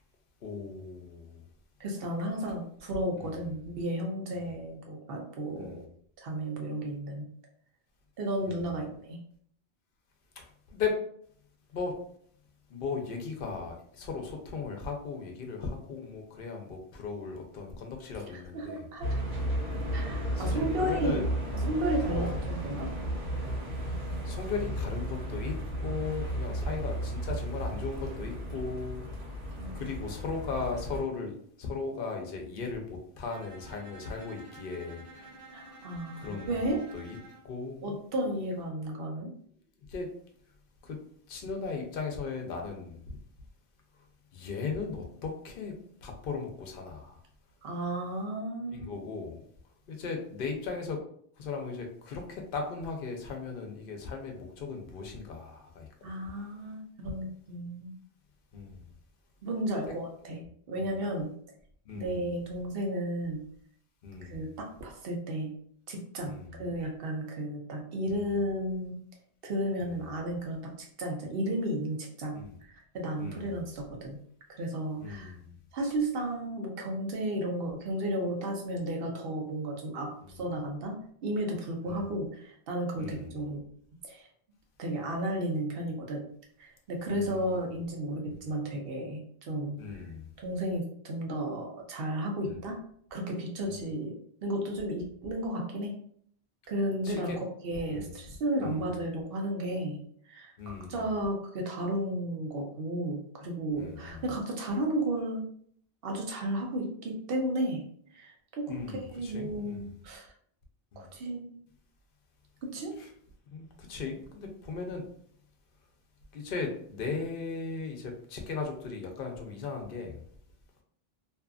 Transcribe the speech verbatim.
오. 그래서 나는 항상 부러웠거든. 위에 형제, 뭐, 아, 뭐, 음. 자매, 뭐 이런 게 있는. 근데 넌 음. 누나가 있네. 근데 뭐, 뭐 얘기가 서로 소통을 하고 얘기를 하고 뭐 그래야 뭐 부러울 어떤 건덕지라도 있는데. 아, 성별이, 성별이 달라서 좀 그런가? 성별이 다른 것도 있고 그냥 사이가 진짜 정말 안 좋은 것도 있고 그리고 서로가 서로를 서로가 이제 이해를 못하는 삶을 살고 있기에 아, 그런 왜? 것도 있고 어떤 이해가 안 가는? 이제 그 친누나의 입장에서의 나는 얘는 어떻게 밥 벌어먹고 사나 아, 인 거고 이제 내 입장에서 그 사람은 이제 그렇게 따분하게 살면은 이게 삶의 목적은 무엇인가가 있고 아, 그런 느낌. 음. 뭔지 알 것 같아. 왜냐면 음. 내 동생은 음. 그 딱 봤을 때 직장, 음. 그 약간 그 딱 이름 들으면 아는 그런 딱 직장, 있잖아. 이름이 있는 직장. 음. 근데 난 음. 프리랜서거든. 그래서 음. 사실상 뭐 경제 이런 거 경제력으로 따지면 내가 더 뭔가 좀 앞서 나간다? 임에도 불구하고 나는 그걸 되게 음. 좀 되게 안 알리는 편이거든. 근데 그래서인지 모르겠지만 되게 좀 음. 동생이 좀 더 잘하고 음. 있다? 그렇게 비춰지는 것도 좀 있는 것 같긴 해. 그런데 난 지게 거기에 스트레스를 안 음. 받으려고 하는 게 음. 각자 그게 다른 거고, 그리고 그냥 음. 각자 잘하는 걸 아주 잘하고 있기 때문에 또 음. 그렇게 그치 뭐 음. 음. 굳이 그치? 음, 그치. 근데 보면은 이제 내 이제 직계 가족들이 약간 좀 이상한 게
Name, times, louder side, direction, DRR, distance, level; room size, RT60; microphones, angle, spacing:
voice 1, 0.4-1.4 3.2-3.4 4.3-4.5 5.6-5.9 8.4-8.6 10.4-10.9 11.7-11.9 12.7-18.9 20.3-21.3 22.1-22.7 24.2-25.6 25.8-29.4 29.7-35.3 36.2-37.2 37.4-38.0 39.9-40.1 40.8-41.0 41.3-43.2 44.3-45.7 46.0-47.2 48.7-49.4 49.9-51.0 51.4-55.9 58.5-58.8 60.8-61.0 61.9-62.3 64.0-64.6 66.2-66.6 68.1-68.3 69.8-70.0 72.3-72.5 73.2-73.6 75.0-75.6 80.2-80.4 81.9-82.1 83.0-83.3 87.1-87.6 88.3-88.4 89.8-90.3 92.4-92.6 93.7-93.8 97.0-97.4 97.9-98.2 98.6-98.9 100.6-101.0 103.8-104.2 108.7-109.9 110.9-111.1 113.0-113.1 113.5-115.0 116.3-120.2, left 4 dB, 65° left, 2 dB, 0.8 m, -37 dB
voice 2, 1.8-5.8 6.2-7.3 8.2-9.2 18.3-19.2 19.9-21.3 21.6-22.9 29.6-30.0 35.5-36.8 37.8-39.3 47.6-48.9 56.0-58.0 59.4-61.3 61.9-63.4 64.2-65.5 65.9-68.9 69.4-74.2 74.5-75.3 75.7-81.0 81.2-83.6 84.0-84.3 84.8-86.3 86.6-89.8 90.4-92.8 93.1-94.2 94.4-95.9 96.7-100.0 100.3-105.4 106.0-107.8 108.1-110.3 111.0-111.6 112.6-113.0, right 1 dB, 65° right, 1 dB, 0.9 m, -33 dB
sound 1, 19.0-31.0, right 1 dB, 90° right, 1.1 m, -34 dB
Bowed string instrument, 33.3-37.5, right 2 dB, 50° right, 0.4 m, -50 dB
2.6 x 2.4 x 2.3 m, 0.62 s
omnidirectional pair, 1.1 m